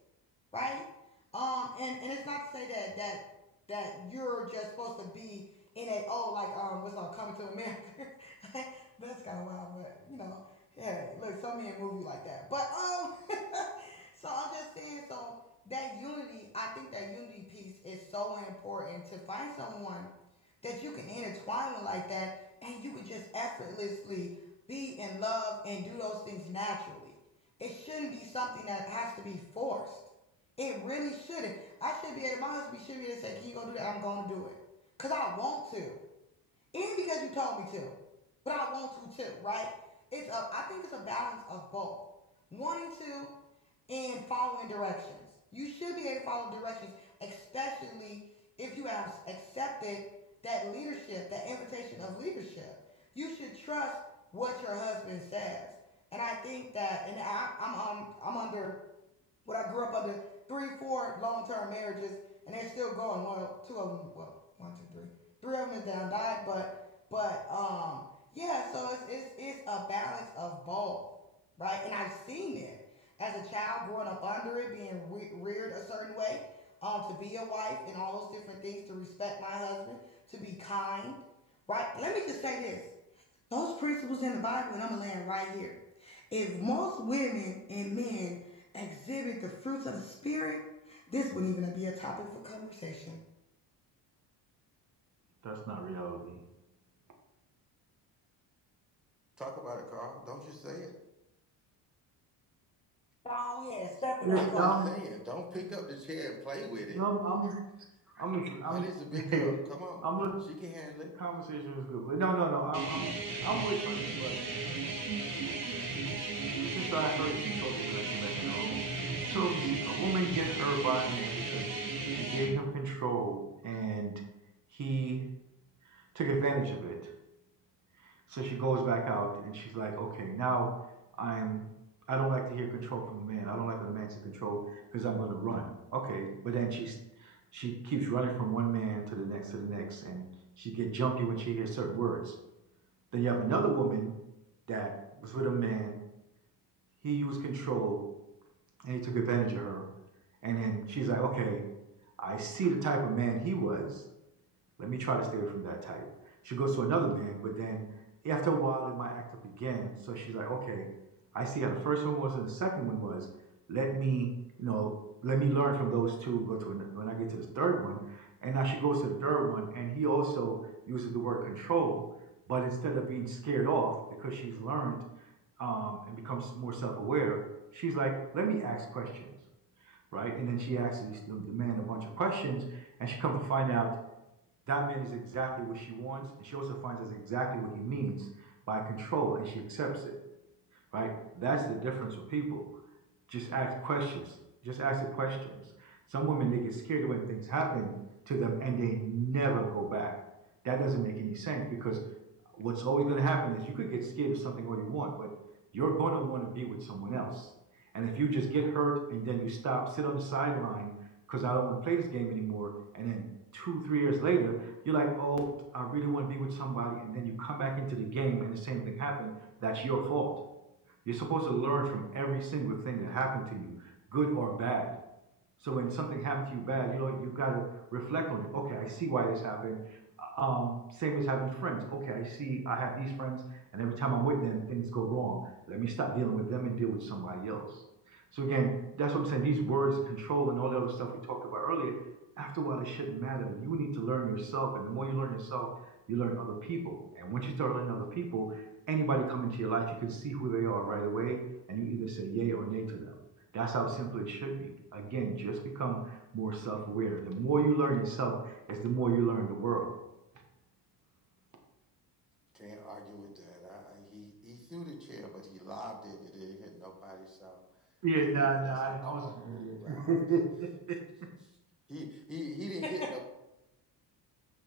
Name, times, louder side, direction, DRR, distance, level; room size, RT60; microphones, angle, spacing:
voice 1, 0.5-0.8 1.3-3.2 3.7-5.4 5.7-10.4 10.8-15.3 15.7-20.1 20.6-22.3 22.6-24.3 24.7-27.1 27.6-30.0 30.6-34.5 35.0-35.9 36.7-37.9 38.5-39.7 40.1-42.0 42.5-43.3 43.9-45.2 45.5-48.2 48.6-50.0 50.4-52.7 53.2-54.0 54.3-55.7 56.1-58.7 59.5-60.2 60.5-62.1 62.5-64.3 64.6-65.1 65.4-66.7 67.1-68.0 68.3-71.0 71.6-76.4 76.8-81.2 81.7-82.9 83.5-90.6 90.8-93.2 103.2-104.7 272.9-273.2, left 1 dB, 15° left, 0 dB, 0.9 m, -38 dB
voice 2, 95.4-96.4 104.2-104.9 106.9-107.6 108.2-108.8 109.1-109.5 110.0-110.3 111.2-113.1 113.4-114.4 116.4-124.1 124.7-125.2 125.9-127.1 128.0-130.7 131.2-131.6 132.1-140.3 140.6-142.4 143.1-144.1 144.7-144.9 145.2-146.0 147.0-148.0 148.8-149.8 150.4-151.6 152.2-154.0 154.8-156.0 156.4-157.8 158.2-160.9 161.3-163.3 163.7-164.3 164.6-164.9 165.2-170.6 170.9-172.0 172.5-175.0 175.6-177.4 177.7-179.3 179.8-183.9 184.7-190.1 190.9-192.6 193.3-194.4 194.6-197.9 198.3-200.1 200.6-202.0 202.6-205.3 205.7-207.5 207.9-210.9 211.3-213.2 213.5-215.5 215.7-219.3 219.6-220.3 221.1-224.9 225.6-235.4 235.7-241.9 242.4-245.7 246.1-251.4 251.7-253.1 253.5-259.9 268.0-271.0, right 4 dB, 45° right, 3 dB, 1.7 m, -32 dB
voice 3, 99.4-100.9 104.3-107.1 108.7-110.1 110.4-111.1 262.5-267.6 268.4-270.2 270.9-271.0 271.4-271.6 271.9-273.2, equal, ahead, -1 dB, 1.8 m, -43 dB
sound 1, 112.7-122.5, right 4 dB, 60° right, 3.3 m, -36 dB
8.6 x 5.4 x 5.3 m, 0.89 s
cardioid pair, 140°, 42 cm